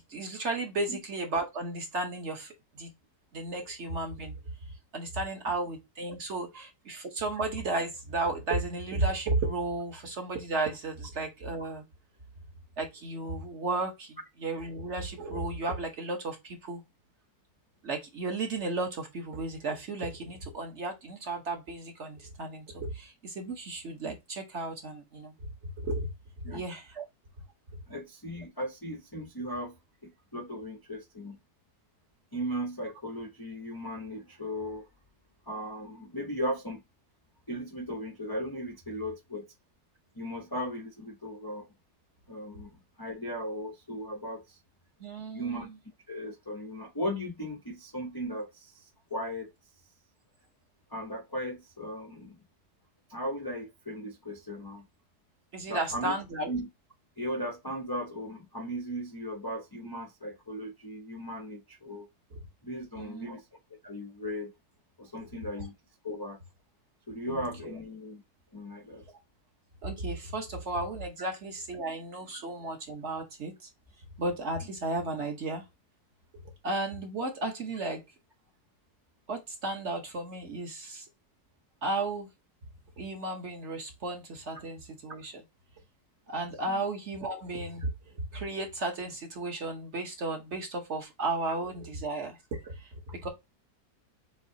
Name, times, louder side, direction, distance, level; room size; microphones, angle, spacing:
voice 1, 0.0-2.9 3.3-4.3 4.9-11.8 12.8-16.8 17.8-25.3 25.8-26.1 26.4-27.0 45.0-45.8 55.5-56.5 62.3-62.4 62.9-63.4 65.2-65.3 67.3-67.4 69.8-73.7 74.2-75.6 76.6-78.0 79.3-81.1 81.8-82.3 83.0-85.4 86.3-93.3, right 2 dB, 45° right, 1.1 m, -34 dB
voice 2, 27.9-29.7 30.0-31.4 32.3-34.9 35.4-36.8 37.5-39.5 40.1-41.7 42.3-42.7 43.0-44.6 45.3-45.7 46.1-49.5 50.9-52.4 53.1-54.8 55.7-56.1 56.5-56.7 57.2-62.1 62.6-63.4 63.8-64.5 65.0-65.7 66.0-66.4 67.1-68.2 68.5-69.0 72.3-72.4 86.7-86.8, equal, 30° left, 0.4 m, -37 dB
7.1 x 2.8 x 2.7 m
omnidirectional pair, 1.9 m